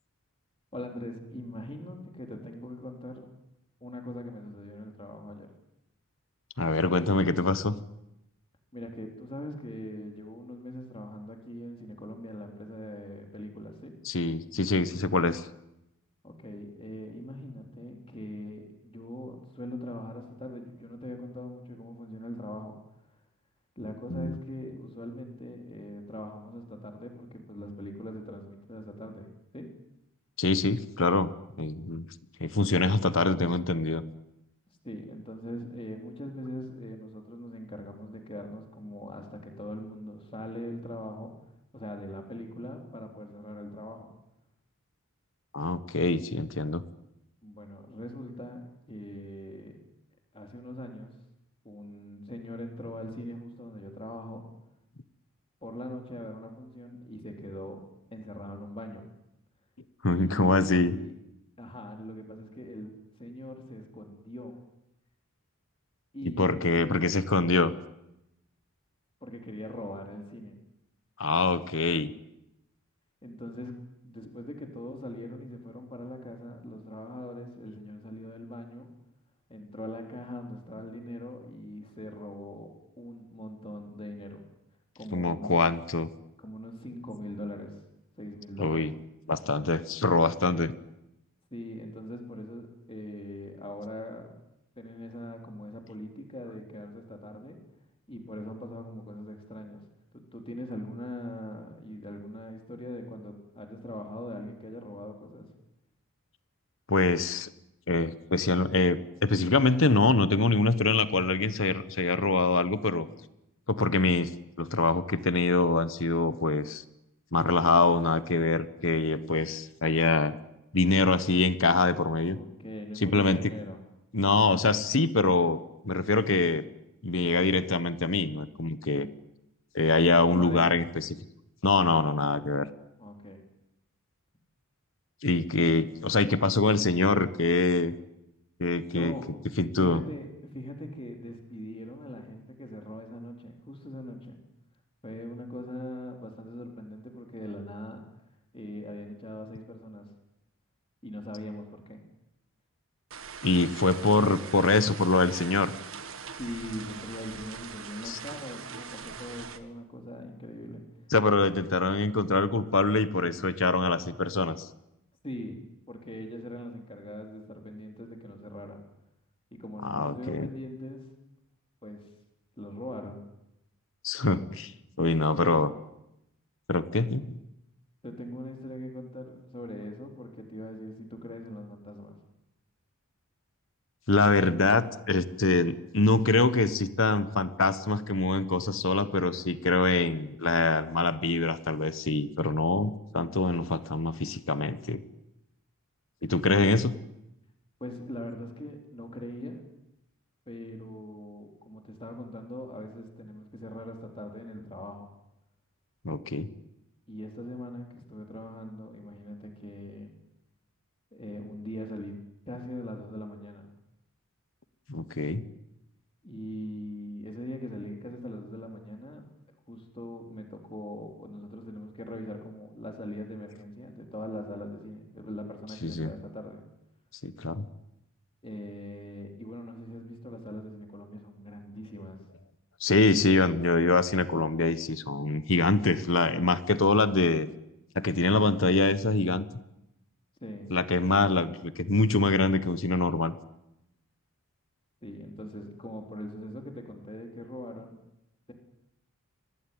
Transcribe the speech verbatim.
Hola Andrés, imagínate que te tengo que contar una cosa que me sucedió en el trabajo ayer. A ver, cuéntame qué te pasó. Mira que tú sabes que llevo unos meses trabajando aquí en Cine Colombia, en la empresa de películas, ¿sí? Sí, sí, sí, sí sé cuál es. Ok, eh, imagínate que yo suelo trabajar hasta tarde. Yo no te había contado mucho de cómo funciona el trabajo. La cosa es que usualmente eh, trabajamos hasta tarde porque pues las películas se transmiten hasta tarde, ¿sí? Sí, sí, claro. Hay, hay funciones hasta tarde, tengo entendido. Sí, entonces eh, muchas veces eh, nosotros nos encargamos de quedarnos como hasta que todo el mundo sale del trabajo, o sea, de la película, para poder cerrar el trabajo. Ah, ok, sí, entiendo. Bueno, resulta que hace unos años un señor entró al cine justo donde yo trabajo por la noche a ver una función y se quedó encerrado en un baño. ¿Cómo así? Y, ajá, lo que pasa es que el señor se escondió ¿Y por y qué? ¿Por qué se escondió? porque quería robar el cine. Ah, ok. Entonces, después de que todos salieron y se fueron para la casa, los trabajadores, el señor salió del baño, entró a la caja donde estaba el dinero y se robó un montón de dinero, como ¿Cómo unos, cuánto? como unos cinco mil dólares, seis mil dólares. Uy, bastante. Pero bastante. Sí, entonces por eso eh, ahora tienen esa, como esa política de quedarse hasta tarde y por eso han pasado como cosas extrañas. ¿Tú, tú tienes alguna, y alguna historia de cuando hayas trabajado de alguien que haya robado cosas? Pues, eh, especial, eh, específicamente no, no tengo ninguna historia en la cual alguien se haya, se haya robado algo, pero pues porque mis, los trabajos que he tenido han sido pues más relajados, nada que ver que pues haya dinero así en caja de por medio. Que le pongan Simplemente, dinero. no, o sea, sí, pero me refiero que me llega directamente a mí, no es como que eh, haya un lugar en Orden. específico. No, no, no, nada que ver. Ok. Y que, o sea, ¿y qué pasó con el señor? ¿Qué, qué, qué, qué, qué No, fin tuvo? fíjate, fíjate que despidieron a la gente que cerró esa noche, justo esa noche. Fue una cosa bastante sorprendente porque de la nada eh, habían echado a seis personas y no sabíamos por qué. Y fue por, por eso, por lo del señor. Sí, fue por lo del señor y perdió en las cajas. Eso pasó todo, fue una cosa increíble. O sea, pero intentaron encontrar al culpable y por eso echaron a las seis personas. Sí, porque ellas eran las encargadas de estar pendientes de que no cerraran. Y como nunca Ah, ok. estuvieron pendientes, pues los robaron. Uy, no, pero, ¿pero qué? Te tengo una historia que contar sobre eso porque te iba a decir si tú crees en los fantasmas. La verdad, este, no creo que existan fantasmas que mueven cosas solas, pero sí creo en las malas vibras, tal vez sí, pero no tanto en los fantasmas físicamente. ¿Y tú crees en Ok, eso? pues la verdad es que no creía, pero como te estaba contando, a veces tenemos que cerrar hasta tarde en el trabajo. Ok. Y esta semana que estuve trabajando, imagínate que eh, un día salí casi de las dos de la mañana. Ok. Y ese día que salí casi hasta las dos de la mañana, justo me tocó, pues nosotros tenemos que revisar como las salidas de emergencia de todas las salas de cine, de pues, la persona que Sí, se sí. queda esta tarde. Sí, claro. Eh, y bueno, no sé si has visto las salas de Cine Colombia, son grandísimas. Sí, sí, yo, yo iba a Cine Colombia y sí, son gigantes. La, más que todo las de, la que tiene la pantalla esa gigante. Sí, La que es más, la, la que es mucho más grande que un cine normal. sí, entonces como por el suceso que te conté de que robaron,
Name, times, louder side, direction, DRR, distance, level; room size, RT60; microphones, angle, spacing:
voice 1, 0.7-3.3 3.8-5.5 8.7-13.9 16.2-22.8 23.8-29.7 34.8-41.3 41.7-44.1 47.4-49.8 50.3-51.2 51.6-54.4 55.6-57.8 58.1-59.1 60.1-61.2 61.6-62.9 63.2-64.6 66.1-66.9 69.2-70.6 73.2-73.7 74.0-78.9 79.5-82.7 83.0-84.4 85.0-85.6 86.4-87.8 88.2-88.9 91.5-94.3 94.8-97.6 98.1-99.8 100.1-105.5 122.3-123.8 130.1-130.8 133.0-133.4 138.9-139.2 139.8-144.4 145.0-148.0 148.5-150.1 151.0-152.0 156.3-160.8 165.2-165.6 165.9-168.8 169.5-171.1 171.8-172.1 172.6-173.2 175.3-175.5 178.0-182.2 197.8-199.6 200.5-205.1 207.1-210.1 211.1-212.2 212.5-213.7 216.2-219.2 219.7-226.6 228.4-232.2 240.4-240.7 245.0-248.0, left 1 dB, 25° left, 4 dB, 3.7 m, -41 dB
voice 2, 6.6-7.8 14.0-15.5 24.1-24.4 30.4-31.3 31.6-32.1 32.4-34.0 45.5-46.8 60.0-60.9 66.4-67.7 71.2-72.1 85.1-86.1 88.6-88.9 89.3-90.7 106.9-107.5 107.9-113.1 113.7-114.3 114.6-116.8 117.3-120.3 120.7-122.4 123.0-123.5 124.1-125.6 125.8-126.6 127.0-129.1 129.7-131.1 131.6-132.7 135.2-137.9 138.6-139.1 139.6-140.0 153.4-155.7 158.1-158.2 161.1-164.7 169.8-170.5 174.0-174.7 175.0-175.7 176.7-177.4 184.1-195.0 196.2-196.9 206.0-206.5 214.9-215.4 225.8-226.1 227.2-227.7 232.8-237.5 237.9-239.5 240.7-243.3, left 3 dB, 65° left, 14 dB, 1.2 m, -25 dB
sound 1, 153.1-159.6, right 6 dB, 70° right, 1.7 m, -42 dB
24.5 x 19.0 x 9.6 m, 0.85 s
head